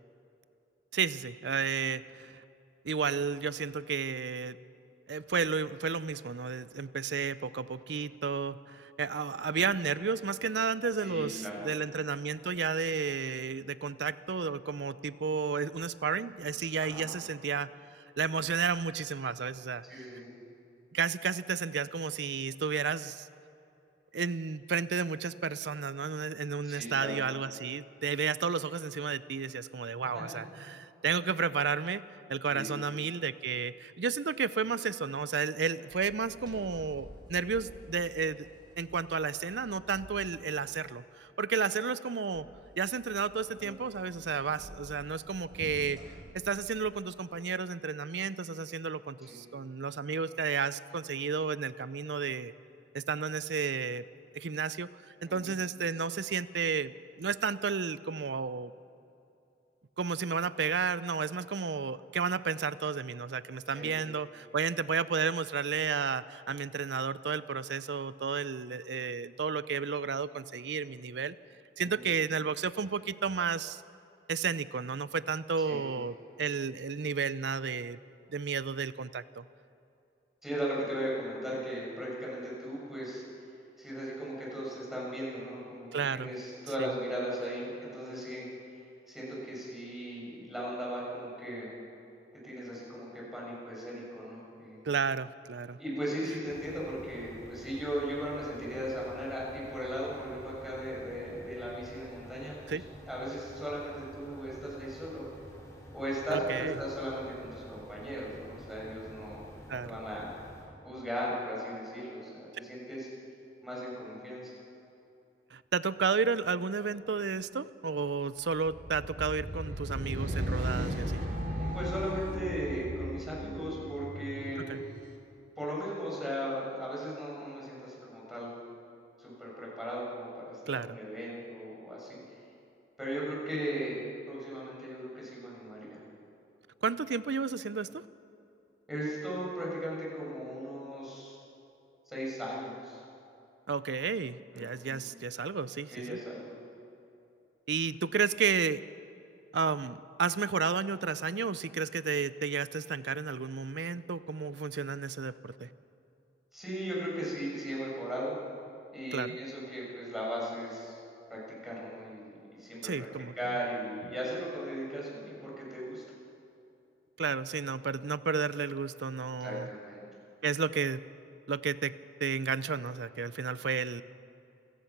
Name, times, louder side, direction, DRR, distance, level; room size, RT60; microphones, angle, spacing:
voice 1, 0.9-2.4 2.8-4.6 5.1-17.7 18.2-20.1 20.9-23.3 24.1-32.0 32.3-38.5 38.8-42.5 42.8-46.0 46.4-52.5 52.9-54.0 54.3-54.9 55.2-58.7 60.0-71.3 71.8-73.8 74.3-78.0 78.3-79.4 85.9-86.3 86.8-86.9 94.8-95.8 102.7-102.8 106.3-106.8 109.7-109.9 115.5-121.2 124.7-124.8 130.7-131.0 136.8-138.0 143.7-146.2 147.7-148.8 149.5-155.7 159.1-159.4 162.8-163.3 167.2-169.7 170.4-171.0 171.5-171.9 172.2-174.0, right 5 dB, 80° right, 16 dB, 0.6 m, -32 dB
voice 2, 11.0-11.6 16.8-17.1 19.9-20.3 26.6-27.2 30.1-30.2 32.5-32.7 43.6-43.7 49.3-49.4 55.2-55.5 63.7-63.9 71.8-72.0 75.6-75.8 80.4-83.2 83.8-88.4 89.1-91.7 92.4-94.8 95.8-105.3 105.9-110.3 110.8-113.1 113.6-114.5 121.6-124.7 125.6-128.6 129.2-132.2 133.0-134.0 134.3-136.0 138.9-141.4 142.1-143.0 144.5-145.0 145.9-146.5 156.5-158.4 158.9-161.0 161.3-163.1 163.4-166.0 169.4-170.0, equal, ahead, -6 dB, 6.6 m, -37 dB
Sliding door, 35.9-40.7 42.3-47.3, equal, 25° right, 3.3 m, -51 dB
sound 1, 96.4-110.7, equal, 20° left, 4.2 m, -50 dB
sound 2, 118.7-125.1, equal, 50° right, 2.6 m, -36 dB
28.0 x 16.5 x 6.0 m, 2.7 s
head